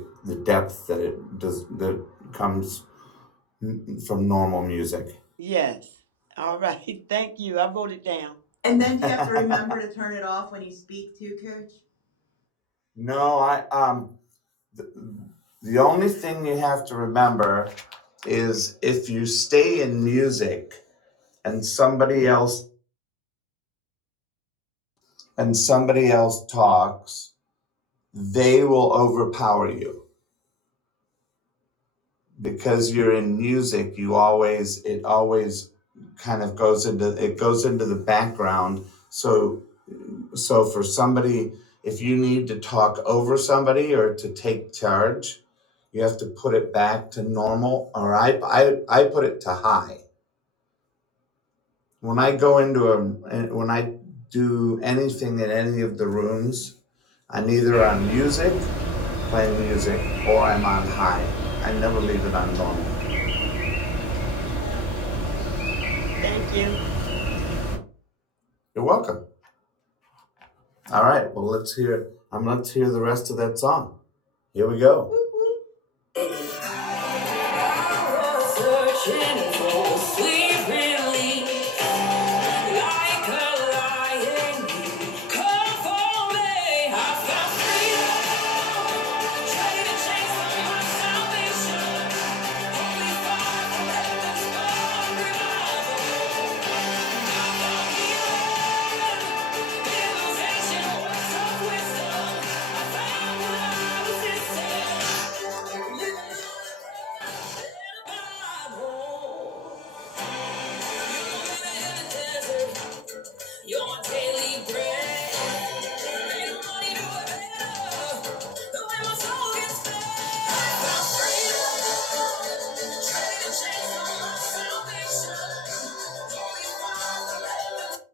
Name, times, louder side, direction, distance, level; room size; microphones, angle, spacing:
voice 1, 0.0-2.8 3.6-5.1 9.0-9.6 13.0-14.0 14.7-15.3 15.6-20.8 21.4-22.6 25.4-27.3 28.1-29.9 32.4-35.6 36.0-38.8 39.1-39.6 39.9-41.5 41.8-45.4 45.9-50.0 52.0-56.7 57.3-58.7 59.3-61.3 61.6-62.9 68.8-69.2 70.9-72.0 72.3-73.9 74.5-75.1 76.1-128.0, left 3 dB, 15° left, 0.4 m, -23 dB
voice 2, 5.4-5.8 6.4-8.3 66.2-66.8, right 8 dB, 80° right, 0.3 m, -26 dB
voice 3, 8.6-11.6 64.3-65.5 75.1-75.5, left 4 dB, 85° left, 0.9 m, -26 dB
sound 1, 57.7-67.8, right 1 dB, 30° left, 1.1 m, -27 dB
2.6 x 2.3 x 2.6 m
supercardioid pair, 180°, 0 cm